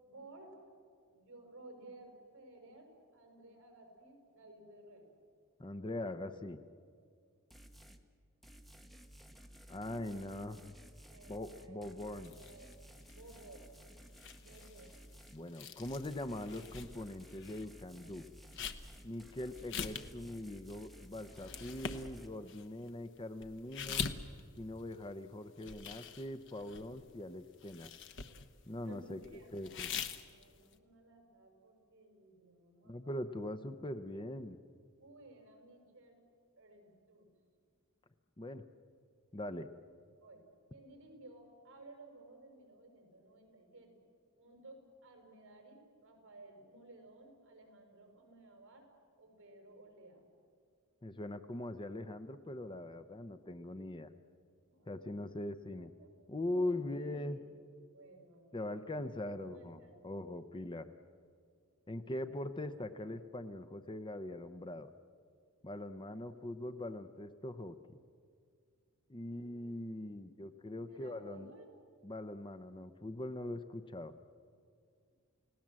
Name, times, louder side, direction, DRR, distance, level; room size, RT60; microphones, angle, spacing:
voice 1, 0.0-0.6 1.1-5.1 9.6-10.3 11.1-13.8 14.3-14.9 15.7-15.9 28.8-29.6 30.2-33.3 35.0-36.2 36.6-37.3 40.2-40.4 40.7-44.0 44.4-48.9 49.2-50.2 54.6-55.3 55.7-57.5 57.9-59.0 59.2-60.2 69.2-69.6 70.9-71.7, right 2 dB, 60° right, 3 dB, 5.4 m, -57 dB
voice 2, 5.6-6.6 9.7-10.7 11.3-12.3 15.3-18.2 19.0-24.0 24.6-27.9 28.7-29.2 29.5-29.9 32.8-34.6 38.4-38.6 39.3-39.7 51.0-54.1 54.9-55.9 56.3-57.4 58.5-60.9 61.9-64.9 65.6-67.8 69.1-71.5 72.0-74.1, left 1 dB, 20° left, 10 dB, 0.7 m, -42 dB
sound 1, 7.5-8.0 8.4-15.4 15.8-22.3, equal, ahead, 1.2 m, -56 dB
sound 2, 12.2-17.7 18.0-25.3 25.5-27.3 27.6-28.8 29.2-30.7, left 6 dB, 60° left, 1.1 m, -44 dB
30.0 x 17.5 x 7.5 m, 2.2 s
head